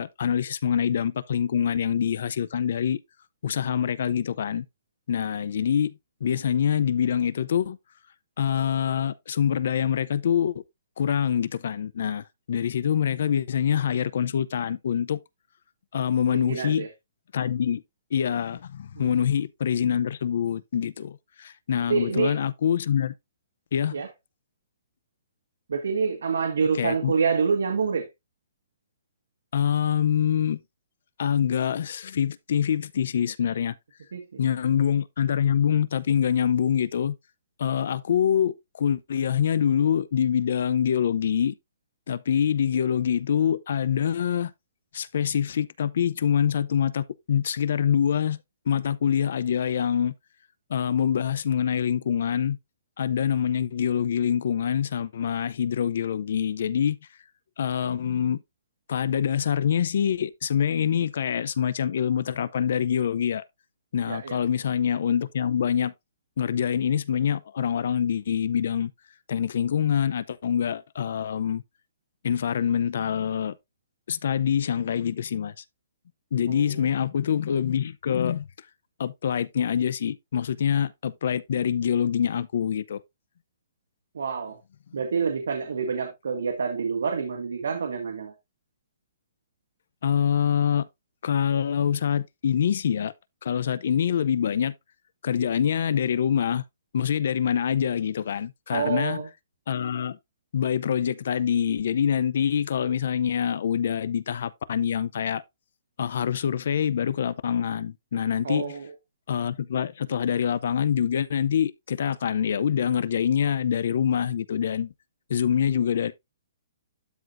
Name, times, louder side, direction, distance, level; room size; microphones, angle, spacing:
voice 1, 0.0-3.0 3.4-4.6 5.1-5.9 6.2-7.8 8.4-10.6 11.0-15.2 15.9-16.9 17.3-17.8 18.1-23.1 23.7-24.0 26.8-27.1 29.5-30.6 31.2-33.7 34.4-37.2 37.6-41.5 42.1-44.5 44.9-48.4 48.7-50.1 50.7-52.6 53.0-57.0 57.6-58.4 58.9-63.4 63.9-65.9 66.4-68.9 69.3-71.6 72.2-73.6 74.1-75.6 76.3-78.5 79.0-83.0 90.0-90.9 91.2-93.1 93.4-94.7 95.2-96.6 96.9-99.2 99.7-100.2 100.5-105.4 106.0-108.7 109.3-114.9 115.3-116.1, left 8 dB, 60° left, 0.6 m, -25 dB
voice 2, 16.3-16.9 18.9-19.1 21.9-22.4 23.9-24.1 25.7-28.1 34.1-34.4 64.1-64.4 76.5-76.9 84.1-84.6 84.9-88.3 98.7-99.3 108.4-108.9, right 5 dB, 85° right, 1.7 m, -27 dB
12.5 x 4.4 x 2.6 m
hypercardioid pair, 165°, 0 cm